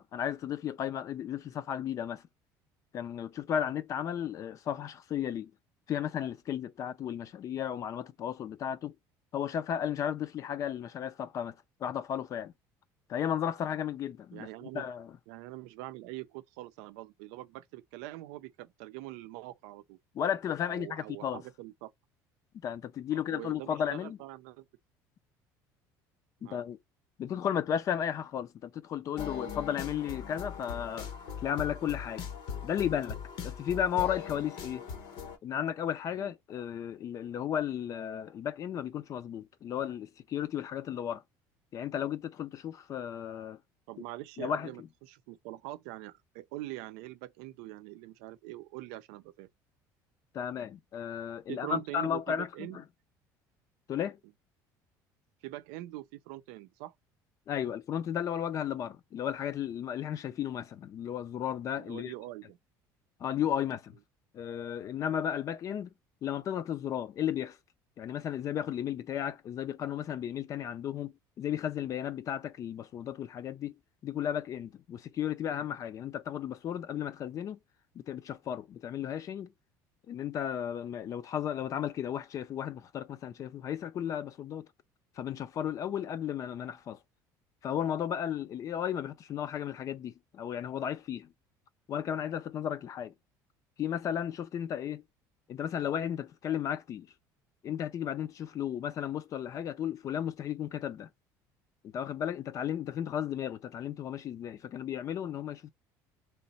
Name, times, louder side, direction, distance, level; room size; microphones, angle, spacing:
voice 1, 0.0-2.2 2.9-5.5 5.9-8.9 9.3-12.5 13.1-15.1 20.1-21.4 22.5-24.2 26.4-26.8 27.2-31.1 31.4-32.2 32.6-33.2 33.4-34.8 35.4-41.2 41.7-43.6 44.4-44.9 50.3-52.8 53.9-54.2 57.5-62.1 63.2-64.0 64.3-65.9 66.2-67.6 68.0-73.7 74.0-77.6 77.9-79.5 80.1-84.7 85.2-87.0 87.6-91.3 91.9-93.1 93.8-95.0 95.5-97.1 97.6-101.1 101.8-105.7, left 9 dB, 45° left, 0.5 m, -34 dB
voice 2, 14.3-14.8 15.3-20.0 20.7-21.9 23.1-24.7 26.4-26.6 36.1-36.3 43.9-49.5 51.5-52.8 55.4-56.9 61.7-62.6, right 16 dB, 90° right, 0.5 m, -44 dB
sound 1, 29.2-35.4, left 7 dB, 70° left, 1.0 m, -40 dB
3.3 x 2.9 x 4.1 m
cardioid pair, 120°, 8 cm